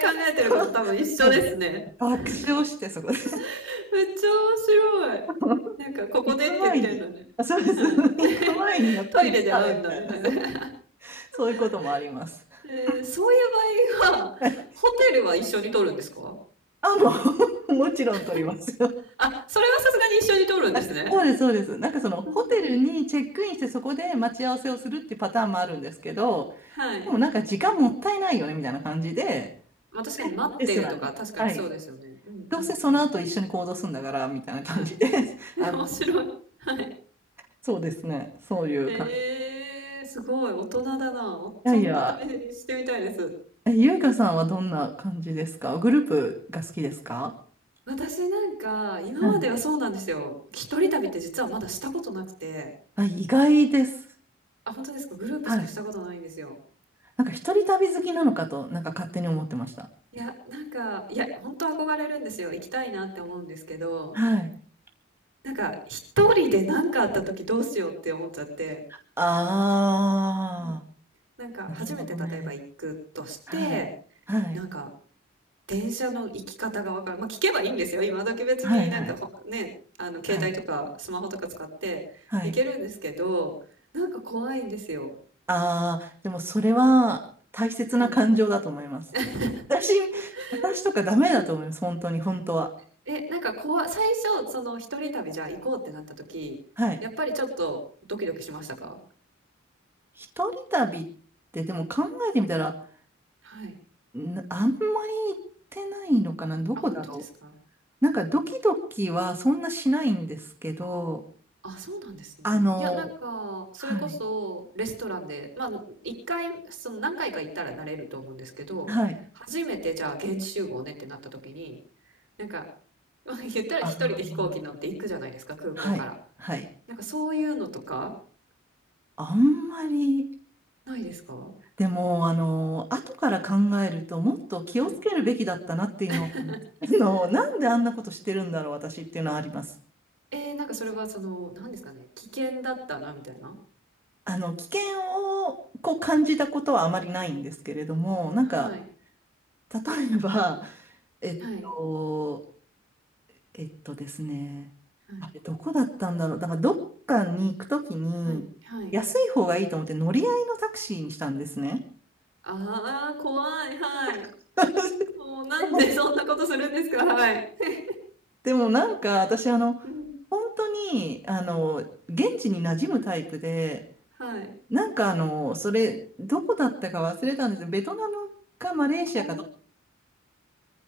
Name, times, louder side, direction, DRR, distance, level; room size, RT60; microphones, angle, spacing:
voice 1, 0.0-1.8 2.1-2.4 3.2-5.2 5.8-7.2 7.8-10.7 11.3-12.0 12.6-14.5 14.8-16.3 18.1-18.4 19.2-21.1 22.3-22.6 26.8-27.1 29.9-32.9 34.7-34.9 35.6-36.3 36.6-36.9 38.9-43.3 47.9-52.7 54.7-56.6 60.1-64.1 65.4-68.8 70.6-70.7 71.4-73.9 74.5-74.9 75.7-79.2 79.4-79.7 80.0-81.3 81.6-82.0 82.5-83.5 83.9-85.1 87.9-88.1 89.1-89.7 90.1-90.7 93.1-96.0 96.3-96.6 97.0-97.8 98.1-99.0 103.4-103.7 106.8-107.0 107.4-107.6 111.6-112.5 112.8-118.9 119.5-121.2 121.4-121.8 122.4-122.6 123.3-126.1 127.0-128.1 130.9-131.5 134.8-134.9 136.1-136.6 140.3-143.5 148.5-148.8 151.4-151.7 155.1-155.3 158.2-158.9 162.4-164.3 165.2-168.0 169.8-170.1 174.2-174.5 179.2-179.4, right 2 dB, 85° right, 4 dB, 6.2 m, -27 dB
voice 2, 2.0-3.4 5.4-5.8 6.5-6.9 7.4-10.3 11.0-12.9 14.4-14.5 16.8-18.5 18.8-18.9 20.7-20.8 21.1-26.5 27.1-29.5 30.2-30.3 30.6-30.9 31.4-31.7 32.5-35.8 37.6-39.1 41.6-42.1 43.7-47.3 49.2-49.4 53.0-53.9 55.5-55.7 57.2-59.9 64.1-64.5 69.2-70.8 71.7-72.5 73.5-73.8 74.3-74.6 78.6-79.1 80.3-80.5 82.3-82.5 85.5-87.2 87.5-89.0 89.7-92.7 96.8-97.0 100.2-101.0 101.5-102.7 104.1-105.4 105.7-107.3 108.0-111.2 112.4-113.1 113.8-114.1 118.9-119.2 123.8-124.1 124.4-124.5 125.8-126.0 126.4-126.7 129.2-130.3 131.8-136.5 136.8-139.7 144.3-145.5 145.8-148.7 149.7-150.8 151.2-152.4 153.6-154.7 155.4-156.8 157.1-158.4 158.9-161.8 164.6-165.1 165.6-165.8 168.4-169.8 170.3-173.8 174.7-178.3 178.6-179.4, right 1 dB, 10° right, 4 dB, 2.2 m, -25 dB
26.0 x 14.5 x 3.5 m, 0.43 s
head